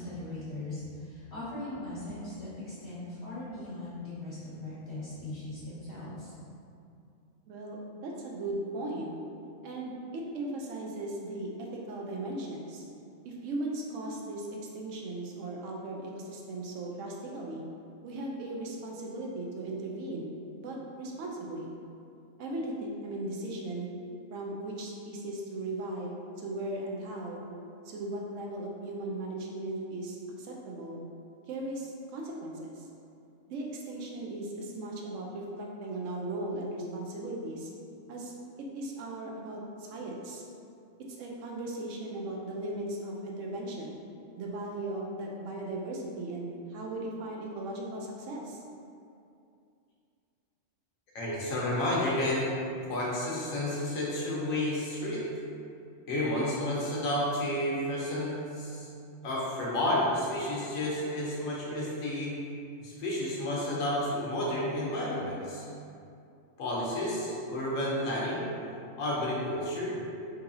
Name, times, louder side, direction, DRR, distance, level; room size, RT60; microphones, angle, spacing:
voice 1, 0.0-6.3, left 2 dB, 35° left, -17 dB, 1.7 m, -40 dB
voice 2, 7.5-7.8 8.0-9.1 9.6-12.8 13.2-14.5 14.7-17.6 18.0-20.3 20.6-21.7 22.4-23.9 24.3-27.4 27.8-31.0 31.5-32.8 33.5-37.7 38.1-38.3 38.7-40.4 41.1-44.0 44.4-48.6, right 2 dB, 75° right, -1 dB, 0.9 m, -37 dB
voice 3, 51.1-52.4 52.9-55.2 56.1-58.9 59.2-62.3 62.8-65.6 66.6-68.4 69.0-70.0, left 1 dB, 90° left, -5 dB, 1.2 m, -31 dB
3.9 x 2.7 x 2.6 m, 2.5 s
omnidirectional pair, 1.4 m